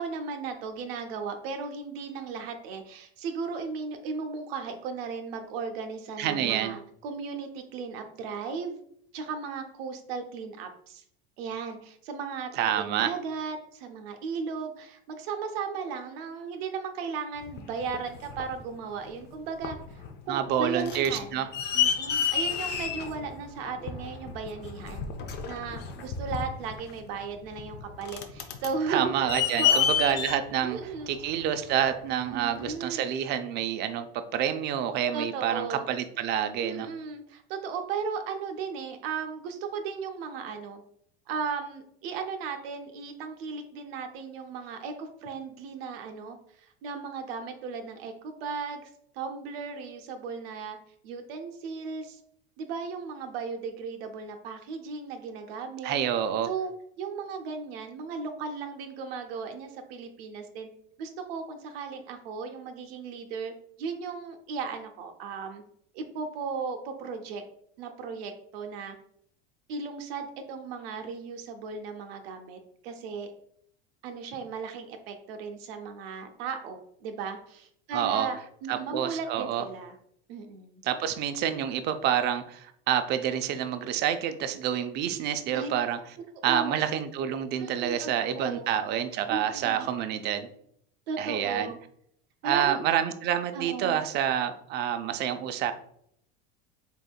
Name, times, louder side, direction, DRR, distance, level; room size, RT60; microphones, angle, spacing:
voice 1, 0.0-8.8 9.1-11.0 11.4-21.4 21.7-25.1 25.5-29.9 30.6-31.2 32.3-33.1 35.1-35.9 36.6-40.8 41.3-50.8 51.0-52.2 52.6-55.9 56.4-56.7 57.0-60.7 61.0-63.5 63.8-65.6 65.9-67.4 67.8-69.0 69.7-73.3 74.0-79.9 80.3-80.8 85.5-85.7 86.4-86.8 87.6-88.7 89.3-89.9 91.1-91.8 92.4-92.9 93.5-94.0, right 5 dB, 80° right, 5 dB, 0.6 m, -36 dB
voice 2, 6.2-6.8 12.6-13.1 20.3-21.5 28.9-30.8 31.1-34.1 34.3-36.9 55.8-56.5 77.9-78.3 78.7-79.6 80.8-86.0 86.4-90.5 91.2-91.7 92.4-95.7, right 9 dB, 35° right, 9 dB, 0.4 m, -28 dB
sound 1, 17.4-18.6 19.2-19.3 19.6-20.1 20.4-31.9 32.7-32.8, left 8 dB, 35° left, 0.4 m, -30 dB
3.7 x 3.5 x 2.2 m, 0.67 s
supercardioid pair, 120°, 30 cm